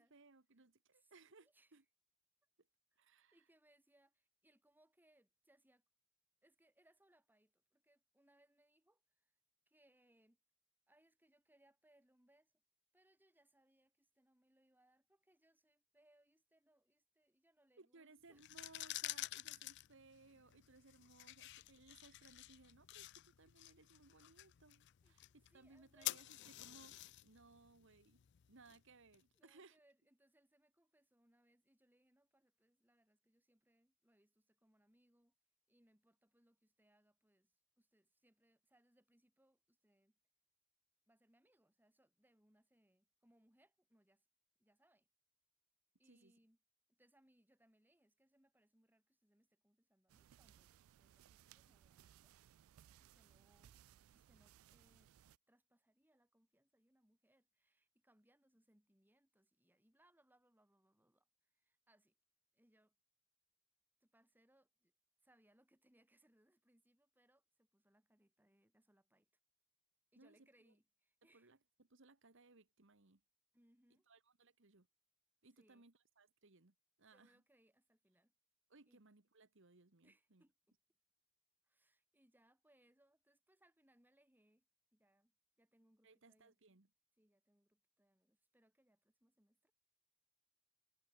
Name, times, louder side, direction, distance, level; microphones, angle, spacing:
voice 1, 0.0-1.8 3.0-3.4 17.8-29.8 46.0-46.3 70.2-70.7 71.3-73.2 74.1-74.9 75.4-77.4 78.7-80.4 86.0-86.9, right 3 dB, 65° right, 1.5 m, -65 dB
voice 2, 0.9-1.8 2.9-5.8 6.4-9.4 9.7-10.4 10.9-12.6 12.9-18.4 25.0-26.1 29.3-35.3 35.7-40.2 41.1-44.3 44.6-45.1 46.0-46.6 46.9-52.3 53.0-53.7 54.1-55.1 55.5-62.2 62.5-63.0 64.0-64.9 65.2-69.3 70.1-71.5 73.5-74.1 75.5-75.9 77.1-78.3 78.9-79.1 80.0-80.8 81.6-84.7 84.9-86.6 87.2-89.7, right 1 dB, 10° right, 3.7 m, -75 dB
sound 1, 18.3-29.2, left 17 dB, 55° left, 0.4 m, -50 dB
sound 2, 50.1-55.4, right 10 dB, 80° right, 0.3 m, -66 dB
head